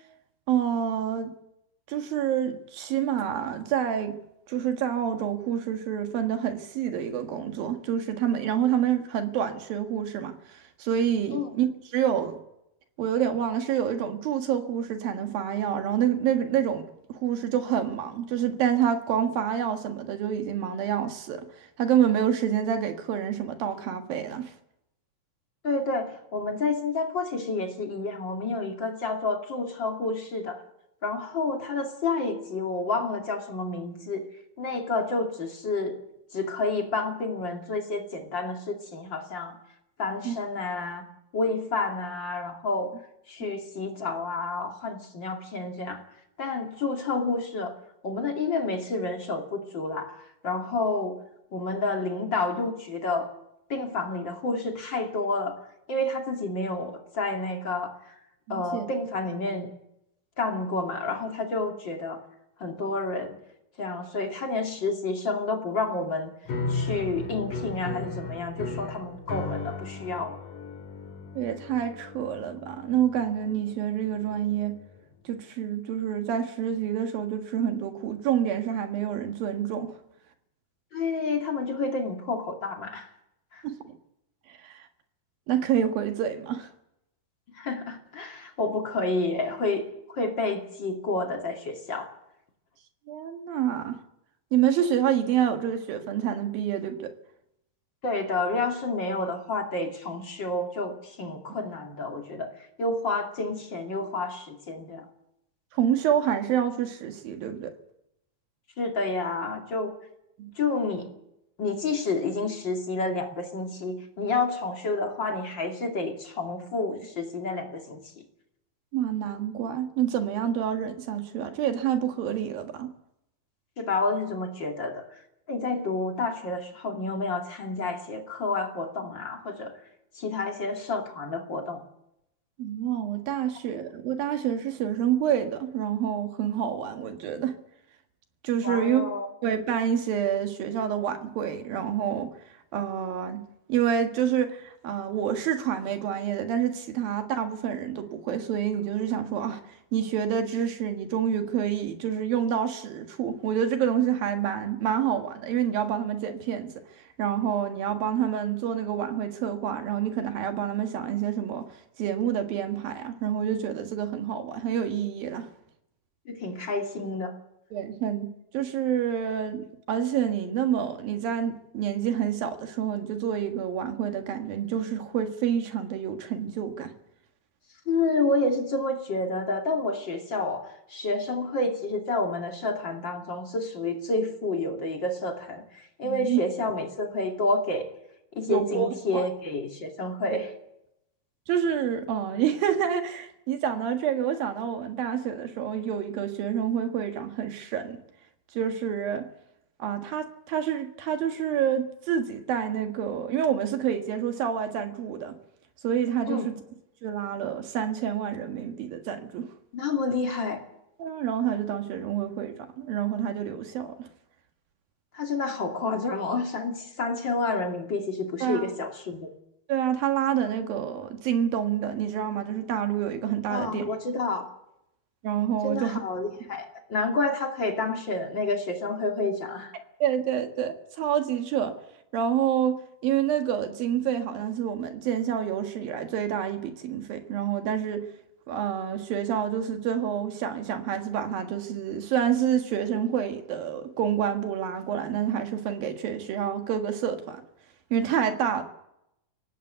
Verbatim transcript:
呃，就是起码在就是在澳洲，护士是分得很细的一个工作，就是他们，然后他们很短缺护士嘛，所以你只有我有点忘了，是有一种注册护士才能发药，然后那那个那种护士就很忙，就是但是他光发药什么的就已经忙得要死了，他根本没有时间再给客人什么倒咖啡了。对对，我们在新加坡其实也是一样，我们有一个叫做注册护士的，然后他的下一级我忘了叫什么名字，那个就只是只可以帮病人做一些简单的事情，好像翻身啊、喂饭啊，然后去洗澡啊、换纸尿片这样。但注册护士哦，我们的医院每次人手不足啦，然后我们的领导又觉得病房里的护士太多了，因为他自己没有在那个呃病房里面干过嘛，然后他就觉得很多人这样，所以他连实习生都不让我们去应聘啊，还是怎么样，就说他们够人了，不需要了。这也太扯了吧！那我感觉你学这个专业，就吃就是在实习的时候就吃很多苦，重点是还没有人尊重。对，他们就会对你破口大骂。那可以回嘴吗？我不可以耶，会会被记过的，在学校。天呐，你们是学校一定要有这个学分才能毕业，对不对？对的，要是没有的话，得重修，就挺困难的，我觉得又花金钱又花时间这样。重修还是要去实习，对不对？是的呀，就就你你即使已经实习了两个星期，你要重修的话，你还是得重复实习那两个星期。那难怪，那怎么样都要忍下去啊，这也太不合理了吧！是吧？我是这么觉得的。那你在读大学的时候，你有没有参加一些课外活动啊，或者其他一些社团的活动？哦，我大学我大学是学生会的，然后很好玩，我觉得，就是因为哇哦，会办一些学校的晚会，然后呃，因为就是呃，我是传媒专业的，但是其他大部分人都不会，所以你就是想说啊，你学的知识你终于可以就是用到实处，我觉得这个东西还蛮蛮好玩的，因为你要帮他们剪片子。然后你要帮他们做那个晚会策划，然后你可能还要帮他们想一些什么节目的编排啊，然后我就觉得这个很好玩，很有意义啦。就挺开心的。对，很就是，而且你那么你在年纪很小的时候，你就做一个晚会的感觉，你就是会非常的有成就感。是，我也是这么觉得的。但我学校哦，学生会其实在我们的社团当中是属于最富有的一个社团，因为学校每次会多给一些有津贴拨款。给学生会。就是嗯，因为你讲到这个，我想到我们大学的时候有一个学生会会长很神，就是啊、他他是他就是自己带那个，因为我们是可以接受校外赞助的，所以他就是自嗯，己去拉了三千万人民币的赞助，那么厉害，嗯，然后他就当学生会会长，然后他就留校了。他真的好夸张哦！三三千万人民币其实不是一个对啊，小数目。对啊，他拉的那个京东的，你知道吗？就是大陆有一个很大的哦，店，我知道，然后就很。真的好厉害，难怪他可以当选那个学生会会长。对对对，超级扯。然后因为那个经费好像是我们建校有史以来最大一笔经费，然后但是呃学校就是最后想一想，还是把它就是虽然是学生会的公关部拉过来，但是还是分给学学校各个社团，因为太大了。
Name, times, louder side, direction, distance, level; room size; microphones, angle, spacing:
voice 1, 0.5-1.3 1.9-4.2 4.5-12.4 13.0-16.8 17.1-21.4 21.8-24.5 40.2-40.3 58.5-58.9 71.3-74.8 75.2-79.9 83.6-83.9 84.6-84.9 85.5-86.7 93.1-94.0 94.5-97.1 105.7-107.7 110.4-110.5 118.9-122.9 132.6-137.6 138.4-139.1 139.4-142.3 142.7-143.4 143.7-149.6 149.9-156.7 157.2-161.7 162.0-165.5 167.7-168.3 168.5-176.9 186.0-186.4 188.5-189.2 190.3-190.4 191.5-198.0 198.5-199.2 199.8-205.4 205.8-206.6 207.0-209.5 211.0-214.1 218.4-218.7 219.7-223.9 225.2-226.0 230.0-231.7 232.1-238.0 238.5-247.4 247.9-248.6, right 9 dB, 70° right, 3.4 m, -28 dB
voice 2, 25.6-30.6 31.0-34.3 34.6-36.0 36.3-39.6 40.0-41.0 41.3-42.9 43.3-46.0 46.4-47.7 48.0-50.2 50.4-51.2 51.5-53.3 53.7-55.6 55.9-58.2 58.5-59.7 60.4-62.2 62.6-63.4 63.8-66.3 66.7-70.4 80.9-83.1 83.5-83.6 87.5-92.1 98.0-102.5 102.8-105.1 108.8-109.9 110.6-111.1 111.6-118.2 123.8-125.0 125.5-129.7 130.1-131.8 138.6-139.3 166.3-167.3 177.9-187.9 188.3-190.5 206.3-206.5 209.7-210.6 215.1-219.3 223.5-224.4 225.6-229.7, left 3 dB, 35° left, 2.6 m, -29 dB
sound 1, 66.5-74.8, left 3 dB, 60° left, 4.2 m, -36 dB
23.5 x 17.5 x 8.1 m
omnidirectional pair, 4.4 m